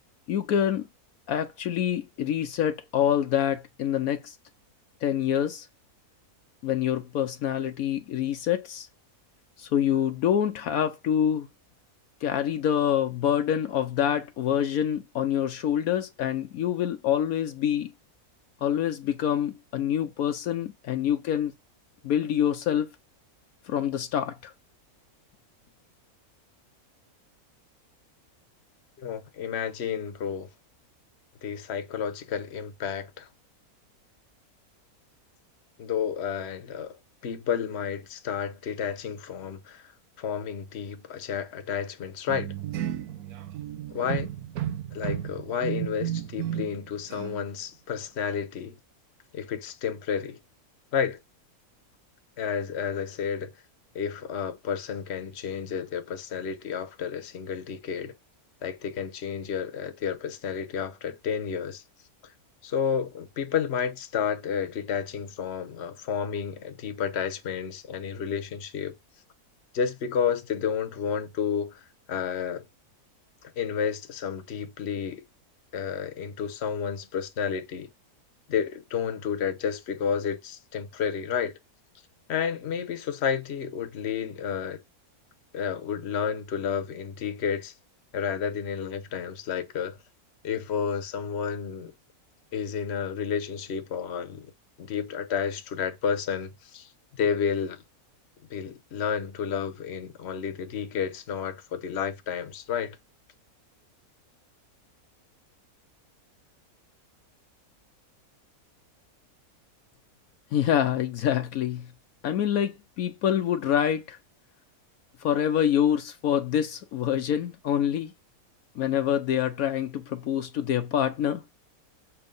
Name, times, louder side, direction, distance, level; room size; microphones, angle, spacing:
voice 1, 0.3-0.9 1.3-4.4 5.0-5.7 6.6-8.9 9.6-11.5 12.2-17.9 18.6-21.5 22.0-22.9 23.6-24.5 110.5-111.9 112.2-114.2 115.2-118.1 118.8-121.4, left 10 dB, 75° left, 1.1 m, -26 dB
voice 2, 29.0-30.5 31.4-33.3 35.8-37.0 37.2-39.9 40.2-42.5 43.9-44.3 44.9-48.8 49.3-50.4 50.9-51.2 52.4-53.5 53.9-58.1 58.6-61.8 62.6-68.9 69.7-71.8 72.1-72.6 73.4-75.2 75.7-77.9 78.5-81.5 82.3-84.8 85.5-87.7 88.1-90.0 90.4-91.9 92.5-94.5 94.8-96.9 97.2-97.8 98.5-103.0, left 7 dB, 50° left, 1.1 m, -31 dB
sound 1, 42.3-46.8 47.1-47.4, right 11 dB, 85° right, 1.2 m, -33 dB
7.0 x 3.2 x 5.3 m
omnidirectional pair, 1.6 m